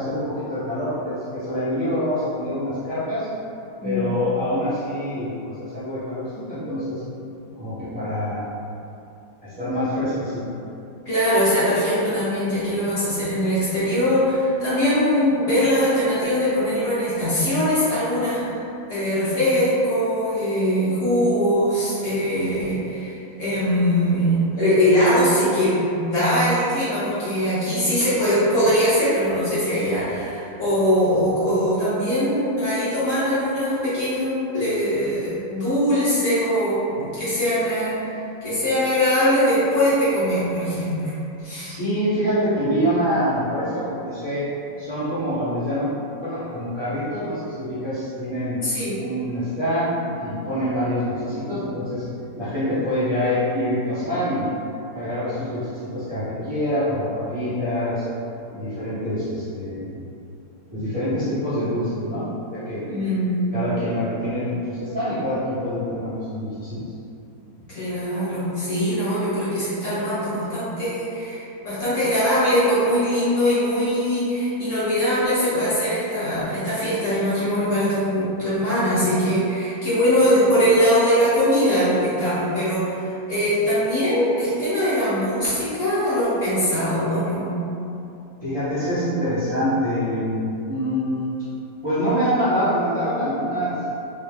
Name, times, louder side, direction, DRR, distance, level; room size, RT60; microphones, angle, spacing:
voice 1, 0.0-3.3 3.8-7.0 7.6-8.5 9.4-10.6 41.6-44.5 44.8-45.9 46.2-48.6 49.0-52.0 52.3-54.5 54.9-58.0 58.5-60.0 60.7-62.8 63.5-66.8 88.4-91.3 91.8-93.8, equal, 35° right, -14 dB, 0.4 m, -25 dB
voice 2, 3.8-4.1 11.1-18.4 18.9-38.1 38.4-41.0 41.4-41.7 48.6-49.0 62.9-63.5 67.7-87.5, equal, 40° left, -13 dB, 1.6 m, -21 dB
3.8 x 2.0 x 3.5 m, 2.7 s
omnidirectional pair, 2.1 m